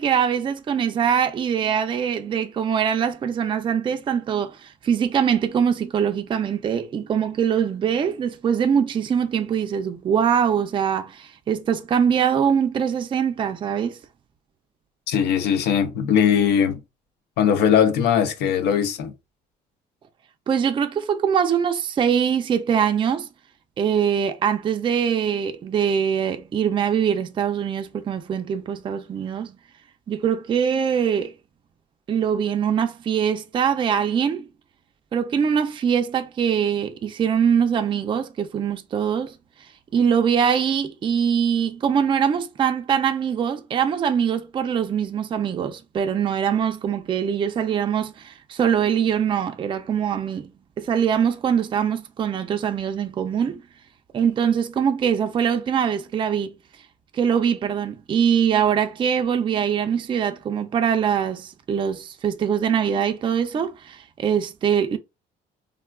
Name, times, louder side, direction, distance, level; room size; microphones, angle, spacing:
voice 1, 0.0-14.0 20.5-23.3 23.8-29.6 30.1-31.3 32.1-34.5 35.1-39.3 39.9-50.5 50.8-53.6 54.1-56.5 57.1-65.0, right 8 dB, 30° right, 0.4 m, -23 dB
voice 2, 15.1-16.8 17.4-19.1, left 8 dB, 80° left, 0.7 m, -20 dB
3.5 x 2.3 x 2.2 m
cardioid pair, 110°, 17 cm